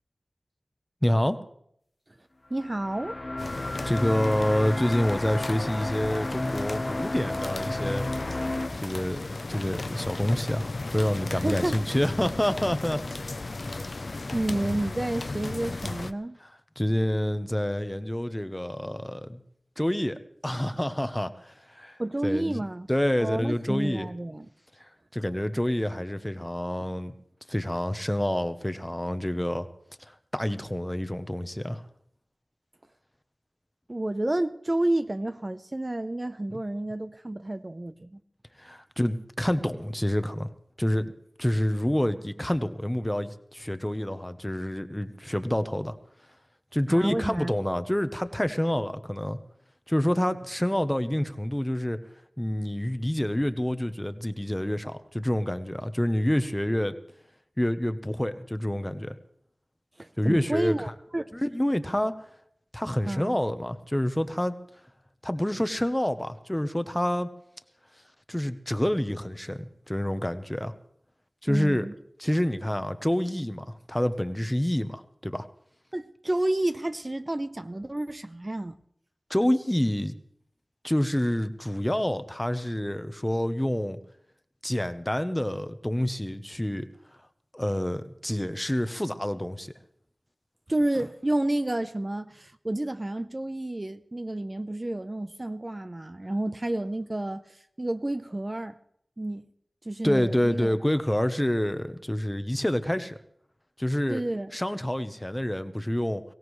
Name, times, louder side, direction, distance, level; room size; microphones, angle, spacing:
voice 1, 1.0-1.4 3.8-8.1 8.8-13.0 16.8-19.4 19.8-22.6 22.9-24.1 25.1-27.1 27.5-29.7 30.0-31.8 38.6-40.5 40.8-41.1 41.4-45.9 46.7-49.4 49.9-52.0 52.4-57.0 57.6-59.2 60.2-60.9 61.3-62.1 62.7-64.6 65.2-67.3 68.3-70.7 71.4-71.9 72.2-75.5 79.3-80.2 80.8-84.0 84.6-86.9 87.5-89.7 100.0-103.2 103.8-104.2 104.5-106.2, left 1 dB, 15° left, 1.0 m, -27 dB
sound 1, 2.5-8.7, left 2 dB, 45° left, 1.0 m, -32 dB
voice 2, 2.5-3.2 11.3-11.8 14.3-16.4 22.0-22.9 23.2-24.5 33.9-38.2 46.9-47.6 60.0-61.3 63.1-63.4 71.5-71.9 75.9-78.8 90.7-97.4 97.8-98.8 99.2-99.5 99.8-100.8 104.1-104.5, right 1 dB, 35° right, 0.7 m, -30 dB
sound 2, 3.4-16.1, left 3 dB, 65° left, 0.6 m, -36 dB
22.5 x 17.0 x 3.2 m
wide cardioid pair, 45°, 0 cm